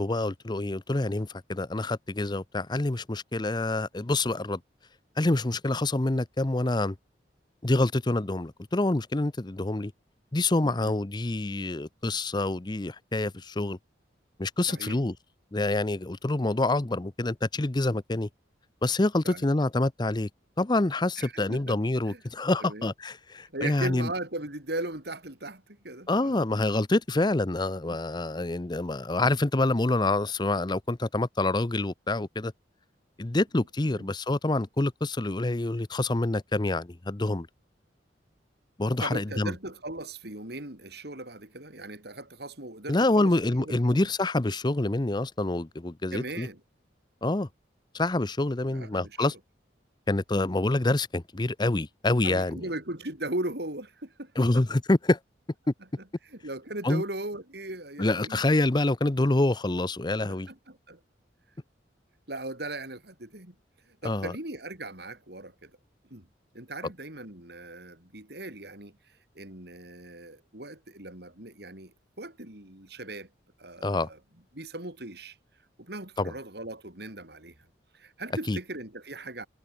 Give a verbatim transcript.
وبقى قُلت له إيه، قُلت له: "يعني ينفع كده؟ أنا خدت جِزا وبتاع." قال لي: "مش مشكلة." بُص بقى الرَد، قال لي: "مش مشكلة خَصَم منّك كام وأنا دي غلطتي وأنا أدّيهم لك." قُلت له: "هو المشكلة إن أنت تدّيهم لي؟ دي سُمعة ودي قصة ودي حكاية في الشغل، مش قصة صحيح. فلوس." ده يعني قُلت له: "الموضوع أكبر من كده، أنت هتشيل الجِزا مكاني؟ بس هي غلطتي إن أنا اعتمدت عليك." طبعًا حَس بتأنيب ضمير وكده جميل. هي كلمة يعني آه، أنت بتدّيها له من تحت لتحت كده، آه. آه، ما هي غلطتي فعلًا آه، ما يعني ما عارف أنت بقى لمّا أقول له أنا أصل لو كنت اعتمدت على راجل وبتاع وكده، ادّيت له كتير، بس هو طبعًا كل القصة اللي يقولها إيه، يقول لي: "اتخصم منّك كام يعني؟ هادّيهم لك." برضه طَب حرقة أنت دم. قدرت تخلّص في يومين الشغل بعد كده؟ يعني أنت أخدت خصم وقدرت لأ، هو الم تخلّص في الم اليوم ده المدير بالضبط؟ سحب الشغل منّي أصلًا والج والجازات ليه. كمان! آه، سحب الشغل ده منّي، ما بعد هو خلاص الشر. كانت ما باقول لك درس كان كبير أوي، أوي المفروض يعني. ما يكونش ادّاه له هو. لو كان ادّاه له هو دي لأ، يعني تخيّل بقى لو كان ادّاه له هو وخلّصه، يا لهوي! لأ، هو ادّاها يعني لحد تاني. طَب آه. خلّيني أرجع معاك ورا كده. أنت عارف اتفضل. دايمًا بيتقال يعني إن وقت لمّا بن يعني وقت الشباب آه، آآ بيسموه طيش، وبناخد طبعًا. قرارات غلط وبنندم عليها. هل أكيد. تفتكر أنت في حاجة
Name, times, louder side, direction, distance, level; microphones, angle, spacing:
voice 1, 0.0-4.6 5.2-7.0 7.6-9.9 10.3-13.8 14.4-15.1 15.5-18.3 18.8-20.3 20.6-24.1 26.1-32.5 33.2-37.5 38.8-39.5 42.9-46.5 47.2-47.5 47.9-49.3 50.1-52.6 54.4-55.2 55.7-55.8 56.8-57.0 58.0-60.5 64.0-64.3 73.8-74.1 76.2-76.3 78.5-78.6, left 2 dB, 25° left, 0.7 m, -26 dB
voice 2, 10.6-10.9 14.7-15.0 19.2-19.4 21.2-21.8 22.1-22.2 22.6-22.9 23.5-26.4 27.9-28.0 28.3-28.4 33.9-34.1 39.0-43.3 43.6-44.1 46.1-46.6 48.7-49.1 52.2-54.6 56.3-58.4 59.7-59.8 60.3-61.0 62.3-63.6 64.0-65.7 66.1-66.3 66.5-69.0 69.4-73.3 73.6-74.2 74.5-75.4 75.8-77.5 77.9-79.5, right 2 dB, 60° right, 5.3 m, -38 dB
head